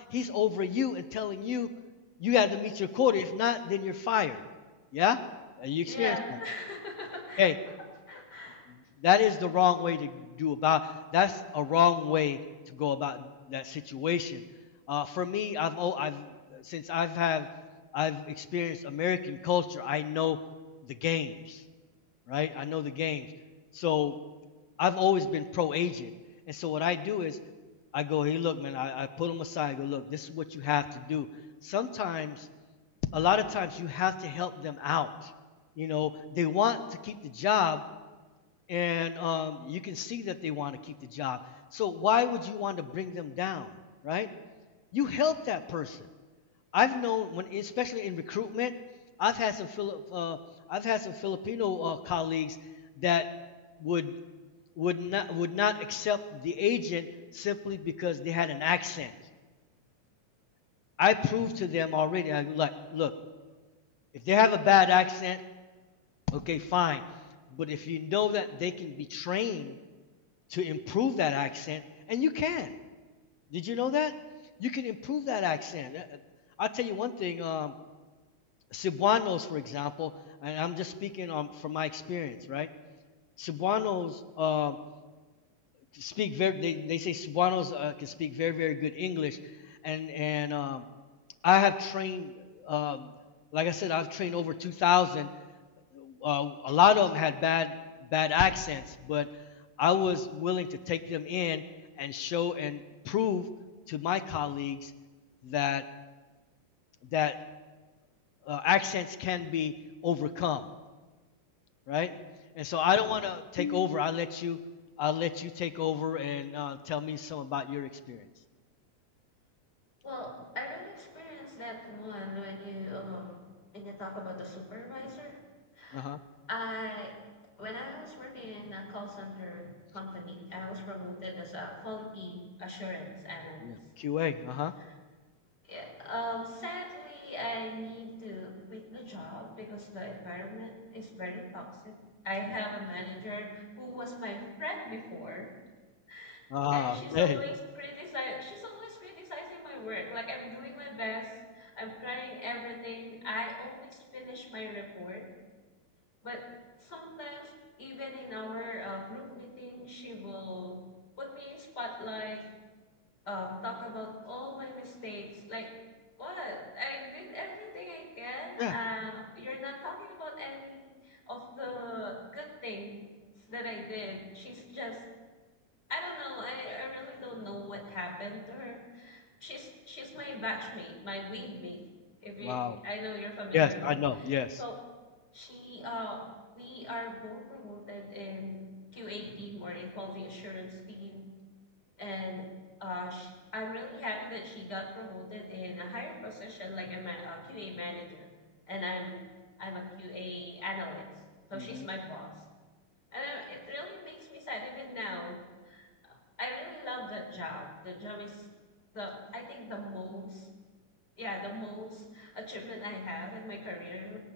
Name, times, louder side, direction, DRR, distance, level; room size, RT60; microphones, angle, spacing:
voice 1, 0.1-1.7 2.2-4.4 4.9-5.2 5.6-6.2 7.4-7.5 9.0-12.4 12.7-14.4 14.9-17.5 17.9-20.4 20.8-21.6 22.3-23.3 23.7-24.2 24.8-26.1 26.5-27.4 27.9-31.3 31.6-32.5 33.1-35.3 35.8-37.8 38.7-41.4 41.7-43.7 44.0-44.3 44.9-46.1 46.7-48.7 49.2-50.4 50.7-52.6 53.0-53.3 53.8-54.1 54.8-57.1 57.3-59.1 61.0-63.1 64.3-65.4 66.3-67.0 67.5-69.7 70.5-71.8 72.1-72.7 73.5-74.2 74.6-76.1 76.6-77.7 78.7-80.1 80.4-82.7 83.4-84.8 85.9-89.4 89.8-90.8 91.4-93.1 93.5-95.3 95.9-97.7 98.1-99.3 99.8-101.6 102.0-103.5 103.9-104.9 105.4-105.8 107.1-107.4 108.5-109.7 110.0-110.6 111.9-112.1 112.6-114.6 115.0-118.3 125.9-126.2 133.6-134.7 146.5-147.4 168.6-168.7 182.4-182.8 183.5-184.6 201.6-201.9, left 9 dB, 65° left, 12 dB, 1.9 m, -29 dB
voice 2, 5.9-7.5 8.1-8.7 120.0-123.5 123.7-125.4 125.8-126.1 126.5-127.2 127.6-133.6 134.8-134.9 135.6-142.0 142.2-145.5 146.1-146.4 146.7-155.3 156.2-156.5 156.8-160.8 161.2-162.5 163.3-165.7 166.2-173.1 173.4-175.0 175.9-181.8 182.2-183.9 184.2-184.3 184.6-184.8 185.3-186.3 186.6-188.7 188.9-191.3 192.0-192.5 192.8-198.3 198.7-199.3 199.6-201.1 201.5-202.4 203.1-208.5 208.9-210.5 211.2-214.2, left 2 dB, 30° left, 3 dB, 5.3 m, -40 dB
24.0 x 17.5 x 8.9 m, 1.3 s
omnidirectional pair, 3.4 m